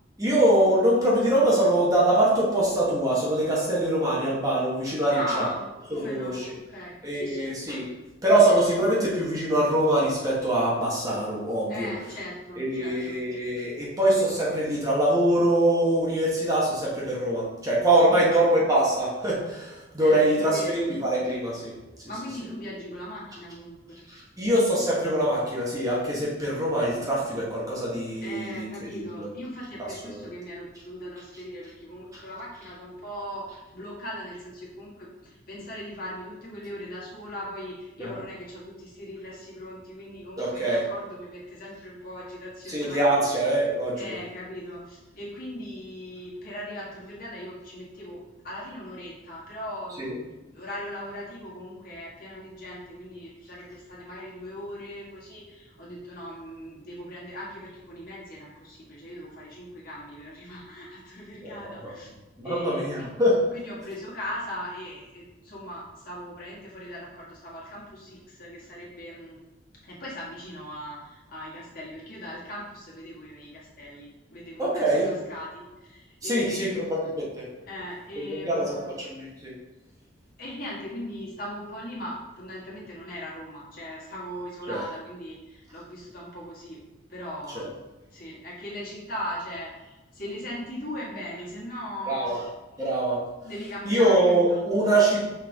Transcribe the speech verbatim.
Io non proprio di Roma, sono dalla parte opposta tua, sono dei Castelli Romani, a Bano, vicino a Riccia. Ah, So se conosci. E, e sì, però sono sicuramente più vicino a Roma rispetto a Bassano, ovvio. Eh, certo, e, certo. E poi sto sempre lì tra lavoro, università, sto sempre per Roma. Cioè qua ormai dormo e basta. Dovrei trasferirmi, fare prima, sì. sì Ma sì, quindi sì. Tu viaggi con la macchina comunque? Io sto sempre con la macchina, sì, anche se per Roma il traffico è qualcosa di, eh, di incredibile. Io infatti è per questo che mi ero dovuta trasferire, perché comunque con la macchina sono un po' bloccata, nel senso che comunque pensare di farmi tutte quelle ore da sola, poi io non è che ho tutti questi riflessi pronti, quindi comunque okay. Il ricordo mi mette sempre un po' agitazione. Sì, grazie, eh, oggi. Eh, capito. E quindi per arrivare a Tor Vergata io ci mettevo alla fine un'oretta, però sì. L'orario lavorativo comunque è pieno di gente, quindi sarebbe state magari due ore, così ho detto no, devo prendere, anche perché con i mezzi era impossibile, cioè io devo fare cinque cambi per arrivare a Tor Vergata. Mamma mia. Quindi ho preso casa e insomma stavo praticamente fuori dal raccordo, stavo al Campus X, che sarebbe, e poi sta vicino a, ai castelli, perché io dal campus vedevo i castelli, vedevo okay. I cascati. Sì, e, sì, probabilmente. Eh, e, sì. E niente, quindi stavo un po' lì, ma fondamentalmente non era Roma, cioè stavo isolata, certo. Quindi l'ho vissuta un po' così, però certo. Sì, è che le città, cioè, se le senti tu è bene, se no... Brava, brava. Devi cambiare. Io una città...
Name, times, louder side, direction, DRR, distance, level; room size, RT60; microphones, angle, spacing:
voice 1, 0.2-5.4 5.9-6.5 7.0-7.8 8.2-11.9 12.6-21.7 24.1-29.3 30.0-30.2 32.1-32.2 38.0-38.2 40.4-40.8 42.6-44.2 50.0-50.1 61.4-61.7 62.4-63.4 74.6-75.1 76.2-77.5 78.2-79.5 84.7-84.8 87.5-87.7 92.1-92.4 92.8-93.2 93.8-95.3, right 1 dB, 20° right, -6 dB, 1.4 m, -24 dB
voice 2, 5.1-5.6 5.9-7.6 11.7-13.2 18.1-18.3 20.0-20.9 22.1-24.1 28.2-43.0 43.9-50.0 50.5-62.1 62.4-63.1 63.5-69.4 69.8-76.8 77.7-78.9 80.4-86.8 87.1-87.8 88.1-92.5 93.4-94.6, equal, 50° left, -6 dB, 1.9 m, -39 dB
5.7 x 4.7 x 3.6 m, 1.1 s
head